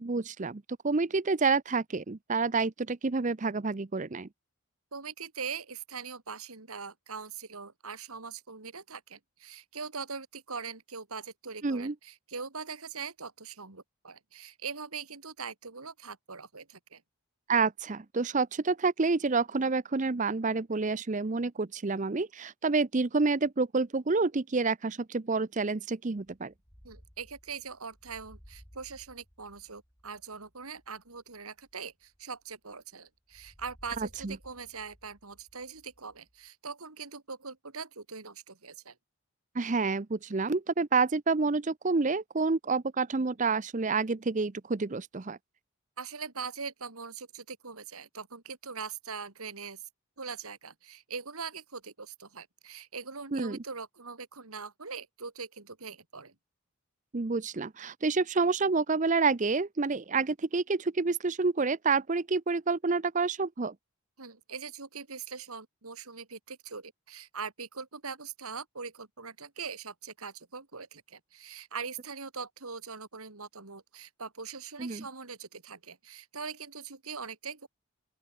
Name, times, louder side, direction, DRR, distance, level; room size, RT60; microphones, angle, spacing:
voice 1, 0.0-4.3 11.6-11.9 17.5-26.5 34.0-34.4 39.5-45.4 53.3-53.6 57.1-63.7 74.8-75.1, right 4 dB, 35° right, 0.6 m, -28 dB
voice 2, 4.9-17.0 26.8-38.9 46.0-49.8 50.2-56.3 64.2-77.7, right 5 dB, 80° right, 2.8 m, -42 dB
sound 1, 26.2-32.8 33.3-36.5, equal, 5° left, 7.4 m, -58 dB
open air
head